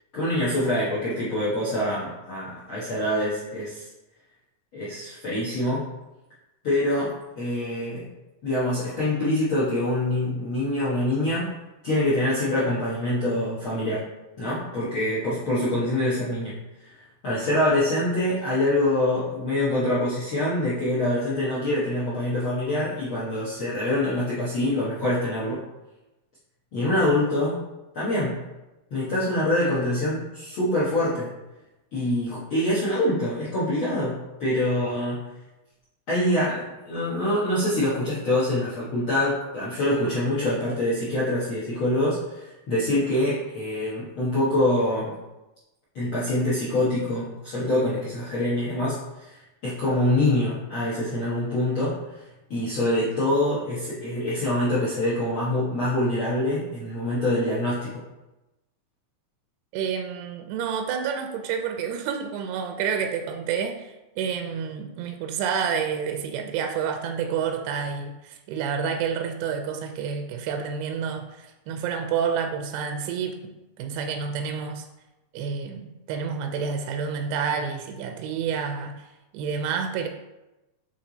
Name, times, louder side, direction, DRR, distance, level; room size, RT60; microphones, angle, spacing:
voice 1, 0.1-3.9 4.7-5.8 6.6-8.0 8.4-11.5 11.8-14.0 14.4-25.6 26.7-27.6 27.9-28.4 28.9-31.3 31.9-35.3 36.1-45.1 45.9-58.0, left 1 dB, 80° left, -8 dB, 1.1 m, -25 dB
voice 2, 59.7-74.9 75.3-79.1 79.3-80.1, right 6 dB, 85° right, 5 dB, 2.6 m, -29 dB
8.1 x 3.3 x 4.0 m, 1.0 s
omnidirectional pair, 4.6 m